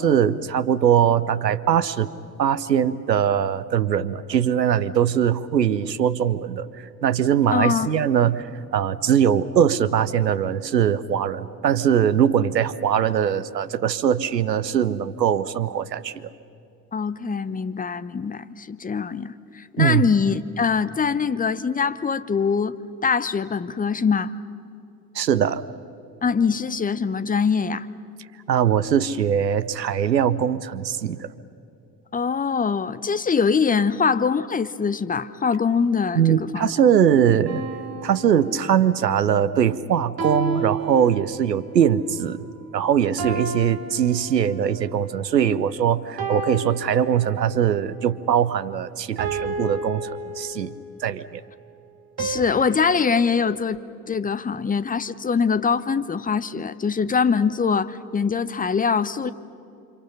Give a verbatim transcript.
是差不多大概八十八仙的的人嘛，居住在那里都是会说中文的。那其实马来西亚呢，呃，只有二十八仙的人是华人，但是如果你在华人的呃这个社区呢，是能够生活下去的。OK， 明白明白，是这样呀。那你、嗯、呃在那个新加坡读大学本科是吗？是的。嗯、呃，你是学什么专业呀？啊，我是学材料工程系的。哦，这是有一点化工类似是吧？化工的这个方向。嗯、它是它是掺杂了对化工，然后也是有电子。然后也是有一些机械的一些工程，所以我说我可以说材料工程它是就包含了其他全部的工程系在里面。是我家里人也有做这个行业，他是做那个高分子化学，就是专门做研究材料、塑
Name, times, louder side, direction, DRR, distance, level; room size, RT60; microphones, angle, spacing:
voice 1, 0.0-2.1 2.4-16.3 19.8-20.1 25.1-25.6 28.5-31.3 36.2-37.6 38.0-42.5 42.7-50.7 51.0-51.4, right 9 dB, 85° right, 14 dB, 0.7 m, -21 dB
voice 2, 7.5-7.9 16.9-22.7 23.0-24.3 26.2-27.9 32.1-36.7 52.2-53.8 54.1-59.3, left 5 dB, 15° left, 15 dB, 0.9 m, -23 dB
sound 1, 37.5-39.1 40.2-41.7 43.2-44.9 46.2-47.7 49.2-50.9 52.2-53.2, right 3 dB, 45° right, 3.2 m, -32 dB
29.5 x 26.0 x 5.7 m, 2.7 s
figure-of-eight pair, 55°, 48 cm